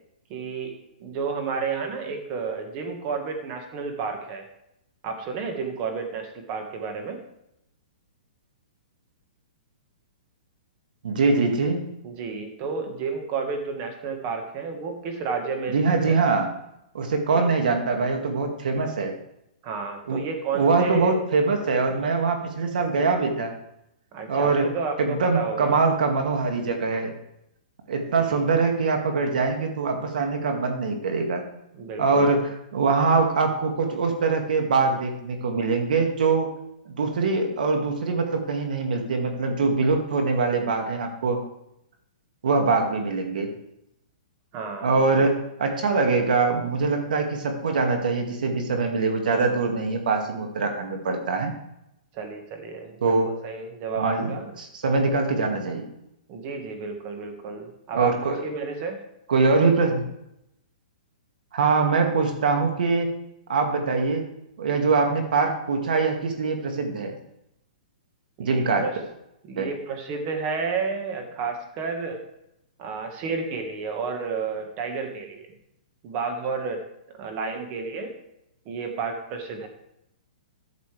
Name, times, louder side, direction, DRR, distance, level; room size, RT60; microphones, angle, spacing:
voice 1, 0.3-4.4 5.0-7.2 12.0-15.8 16.1-16.2 17.3-17.5 19.6-21.1 24.1-25.0 25.2-25.8 28.2-28.5 31.7-32.4 44.5-45.3 52.1-54.5 56.3-59.0 68.4-69.0 69.4-72.2 72.8-75.5 76.0-76.8 77.2-78.1 78.6-79.7, right 5 dB, 30° right, 4 dB, 1.6 m, -31 dB
voice 2, 11.0-11.9 15.7-16.5 16.9-19.1 20.1-20.2 20.5-23.5 24.3-24.7 25.0-27.1 27.9-31.4 32.0-36.5 36.9-41.4 42.4-43.5 44.8-51.5 53.0-53.3 54.0-55.9 57.9-58.4 59.3-60.0 61.5-63.1 63.5-64.2 64.6-67.1 68.4-68.9 69.6-69.7, right 4 dB, 75° right, 4 dB, 2.1 m, -23 dB
13.0 x 6.8 x 3.4 m, 0.81 s
hypercardioid pair, 155°, 5 cm